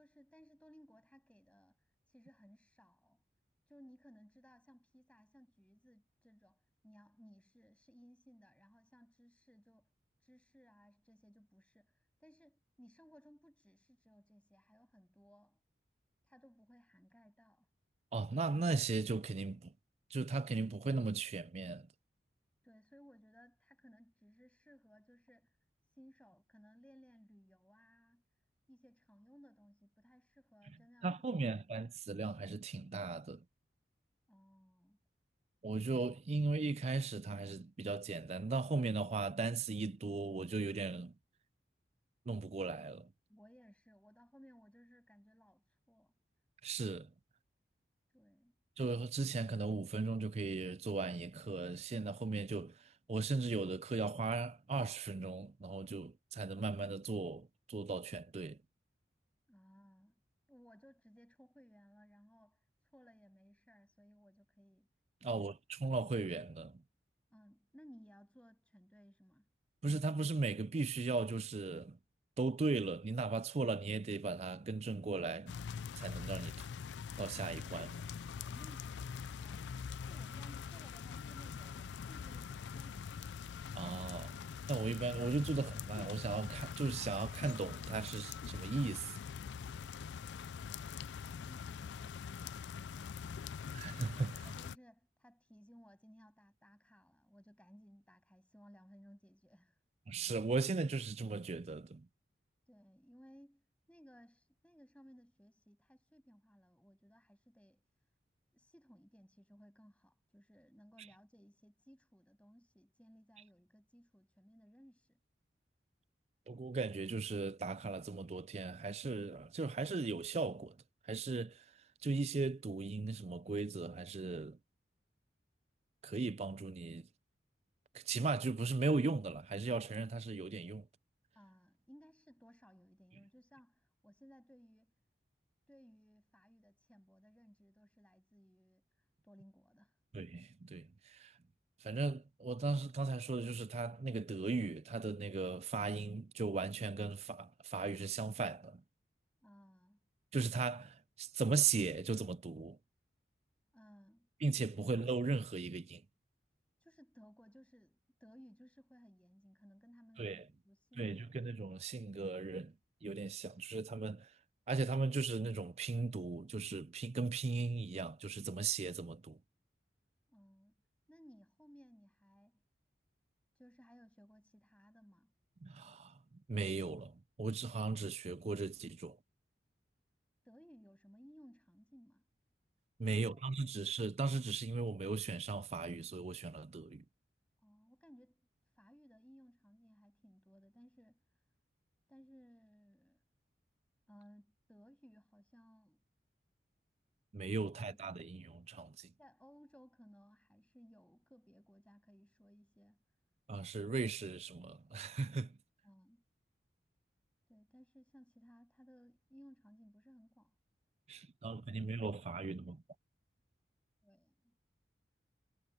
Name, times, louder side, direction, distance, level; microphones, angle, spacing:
voice 1, 0.0-1.8 2.1-3.2 3.7-9.9 10.2-15.6 16.2-17.7 22.6-25.5 25.8-28.2 28.7-31.1 34.3-35.0 43.3-46.1 48.1-48.5 59.5-60.2 60.5-64.9 65.2-65.5 67.3-69.5 78.4-79.0 79.4-83.4 94.4-99.8 102.7-107.8 108.5-115.2 131.3-135.0 135.7-140.0 149.4-150.0 153.7-154.3 156.8-161.3 170.3-170.7 171.1-172.6 173.5-175.3 180.4-182.3 183.0-183.7 187.6-191.2 192.1-193.2 194.1-196.0 199.2-203.0 205.8-206.2 207.5-210.5 214.0-214.6, equal, 5° left, 8.0 m, -62 dB
voice 2, 18.1-19.7 20.1-21.9 31.0-33.4 35.6-41.1 42.3-43.1 46.6-47.1 48.8-58.6 65.2-66.8 69.8-72.0 72.4-75.6 76.0-76.7 77.2-78.0 83.7-89.1 93.7-94.5 100.1-102.1 116.5-120.8 121.0-121.7 122.0-124.6 126.0-127.1 127.9-130.9 140.1-141.3 141.8-148.8 150.3-152.8 154.4-156.0 160.2-160.5 161.0-162.7 163.0-164.3 164.7-169.4 175.6-179.2 183.0-187.0 197.3-199.1 203.5-205.6 211.1-212.8, right 4 dB, 35° right, 0.4 m, -37 dB
sound 1, 75.5-94.8, left 6 dB, 75° left, 0.4 m, -44 dB
head